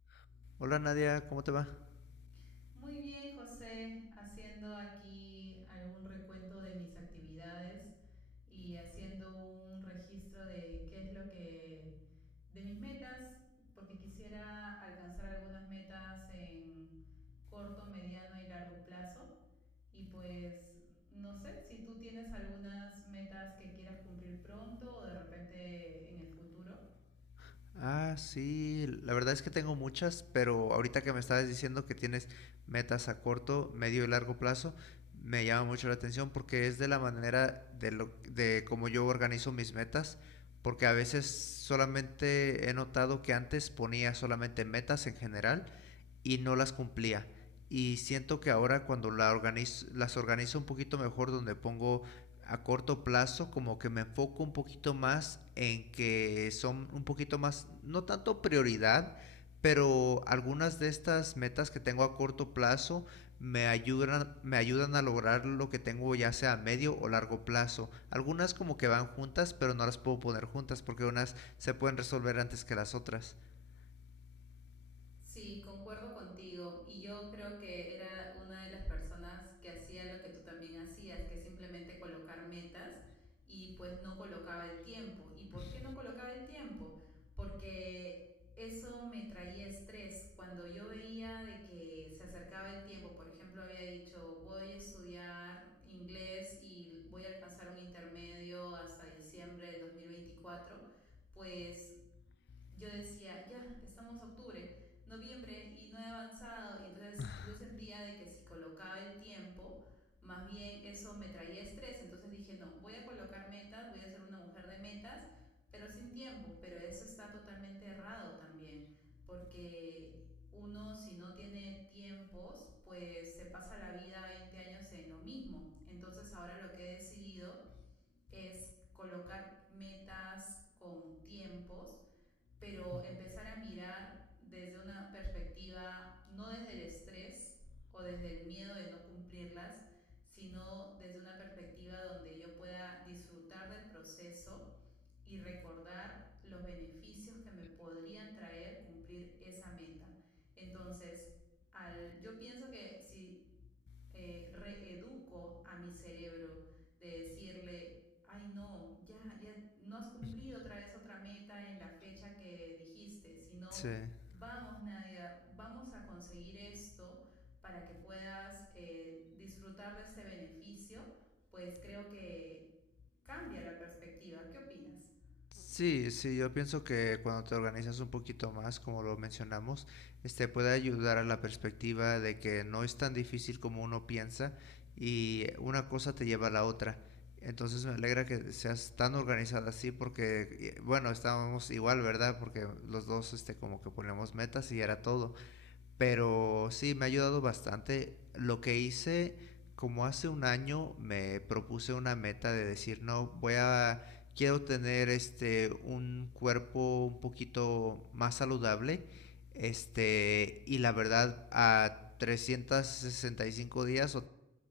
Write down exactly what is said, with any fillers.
Hola Nadia, ¿cómo te va? Muy bien, José, haciendo aquí algún recuento de mis actividades y haciendo un registro de qué es lo que, de mis metas, porque quisiera alcanzar algunas metas en corto, mediano y largo plazo. Y pues no sé si tú tienes algunas metas que quieras cumplir pronto o de repente en el futuro. Ah, sí, la verdad es que tengo muchas, pero ahorita que me estabas diciendo que tienes metas a corto, medio y largo plazo, me llama mucho la atención porque es de la manera de lo, de cómo yo organizo mis metas, porque a veces solamente he notado que antes ponía solamente metas en general y no las cumplía. Y siento que ahora cuando la organizo, las organizo un poquito mejor, donde pongo a corto plazo, como que me enfoco un poquito más en que son un poquito más, no tanto prioridad, pero algunas de estas metas que tengo a corto plazo me ayudan, me ayudan a lograr lo que tengo ya sea a medio o largo plazo. Algunas como que van juntas, pero no las puedo poner juntas porque unas se pueden resolver antes que las otras. Sí, concuerdo contigo. Y yo creo que era una de las personas que hacía lo que tú también hacías, que simplemente colocar metas y pues no colocaba el tiempo. ¿Y por qué no colocaba el tiempo? Porque eso me traía estrés. Cuando yo veía de que se acercaba el tiempo, por ejemplo, había dicho, voy a estudiar inglés y voy a alcanzar un intermedio hasta diciembre del dos mil veinticuatro, pues yo decía, ya, estamos octubre, noviembre y no he avanzado. Y entonces yo sentía de que si colocaba el tiempo, más bien eso me traía estrés. Entonces dije, no, voy a colocar metas, voy a ser una mujer de metas, pero sin tiempo. Pero eso está totalmente errado también, porque uno si no tiene tiempos, pues se pasa la vida veinte años en lo mismo. Entonces ahora lo que he decidido es colocar metas con tiempos, pero empezar a mirar desde una perspectiva, no desde el estrés o desde el miedo de no cumplirlas, sino desde una perspectiva donde yo pueda disfrutar del proceso y recordar los beneficios que me podrían traer cumplir esa meta. Entonces, al, yo pienso que si eh, reeduco a mi cerebro de decirle, ay no, ya, ya no has cumplido otra vez otra meta en la fecha que dijiste, sino Sí. vamos Nadia, vamos a conseguir esto para que puedas eh, disfrutar de este beneficio, pues creo que cambia la perspectiva. ¿Qué opinas? Sí, sí, yo pienso que cuando te organizas un poquito más, como lo mencionamos, este puede ayudar a la perspectiva de que no es tan difícil como uno piensa y una cosa te lleva a la otra. Entonces me alegra que seas tan organizada así porque, eh, bueno, estábamos igual, ¿verdad? Porque los dos, este, como que ponemos metas y era todo. Pero sí, me ha ayudado bastante. Lo que hice, como hace un año, me propuse una meta de decir, no, voy a, quiero tener este, un cuerpo un poquito más saludable. Este, y la verdad, a trescientos sesenta y cinco días o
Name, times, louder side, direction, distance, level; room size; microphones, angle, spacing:
voice 1, 0.6-1.7 27.4-40.4 40.6-46.0 46.2-47.3 47.7-73.3 107.2-107.5 163.7-164.1 175.5-187.0 187.4-195.7 196.0-199.5 199.8-214.3, left 7 dB, 60° left, 0.3 m, -35 dB
voice 2, 2.3-7.9 8.5-11.9 12.5-13.3 13.8-16.9 17.5-19.3 19.9-26.8 75.2-88.2 88.6-102.0 102.7-109.9 110.2-120.1 120.5-127.6 128.3-128.7 128.9-132.0 132.6-137.5 137.9-144.6 145.2-146.2 146.4-151.3 151.7-153.4 154.1-157.9 158.2-163.8 164.3-171.1 171.5-172.6 173.2-175.0, equal, 10° left, 4.5 m, -50 dB
17.0 x 7.0 x 5.5 m
head